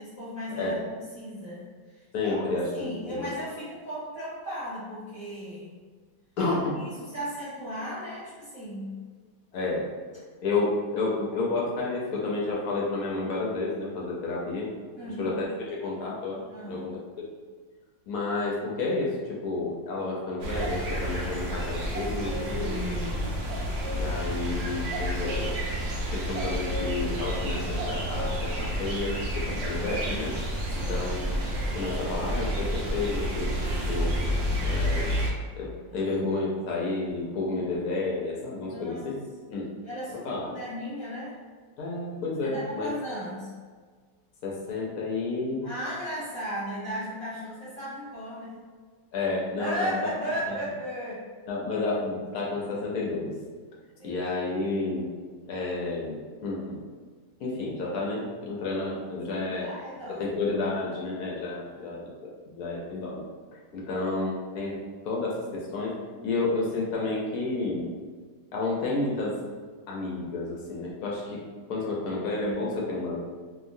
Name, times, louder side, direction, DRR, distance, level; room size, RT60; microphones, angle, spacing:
voice 1, 0.0-5.8 6.7-9.0 15.0-15.4 16.5-17.0 22.4-23.5 29.4-29.8 30.8-31.0 35.9-36.1 38.6-39.1 39.8-41.3 42.4-43.5 45.6-48.6 49.6-51.2 54.0-54.2 59.3-60.4 61.7-61.9, equal, 15° left, -12 dB, 0.5 m, -36 dB
voice 2, 2.1-3.3 6.4-6.8 9.5-9.8 10.4-14.7 15.2-16.9 18.1-22.7 23.9-25.5 26.1-30.4 30.9-31.3 31.7-33.5 33.9-34.3 34.6-35.3 35.6-35.7 35.9-39.2 39.5-39.7 40.1-40.4 41.8-42.9 44.4-45.7 49.1-50.1 50.5-50.6 51.5-53.3 54.0-55.1 55.5-56.8 57.4-59.7 60.2-62.3 62.6-63.2 63.7-65.9 66.2-67.9 68.5-69.3 69.9-71.4 71.7-73.2, left 3 dB, 70° left, -4 dB, 0.9 m, -30 dB
sound 1, 20.4-35.3, equal, 85° right, 0.6 m, -30 dB
2.8 x 2.5 x 2.5 m, 1.5 s
omnidirectional pair, 1.9 m